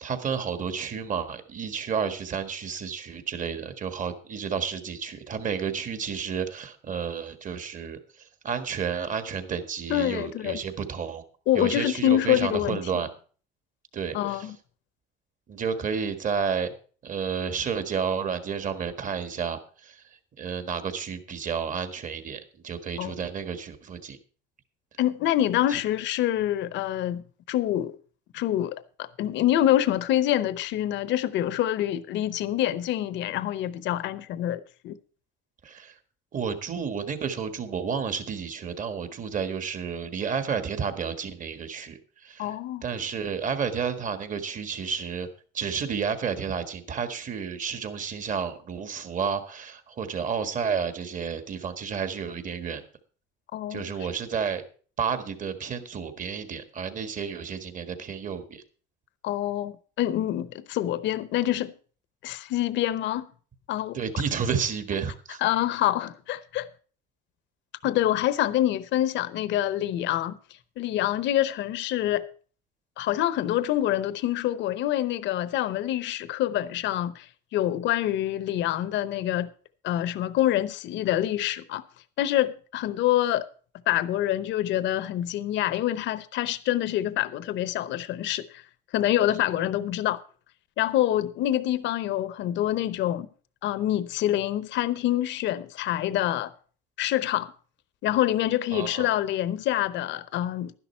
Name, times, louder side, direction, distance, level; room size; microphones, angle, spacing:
voice 1, 0.0-8.0 8.4-11.2 11.5-13.1 13.9-14.5 15.5-16.7 17.0-20.0 20.4-24.2 35.6-35.9 36.3-42.5 42.8-45.3 45.5-52.8 53.7-54.6 55.0-58.6 63.9-65.4 98.7-99.1, right 6 dB, 40° right, 1.7 m, -31 dB
voice 2, 9.9-10.6 11.5-13.0 14.1-14.6 23.0-23.2 25.0-28.0 28.3-35.0 42.4-42.8 53.5-53.8 59.2-61.7 62.2-63.3 63.7-64.0 65.4-66.7 67.8-70.4 70.8-72.3 73.0-77.3 77.5-79.5 79.8-81.8 82.2-83.4 83.9-88.6 88.9-90.2 90.8-93.3 93.6-96.5 97.0-97.5 98.0-100.7, left 13 dB, 65° left, 0.9 m, -26 dB
12.0 x 10.5 x 4.4 m
cardioid pair, 120°, 21 cm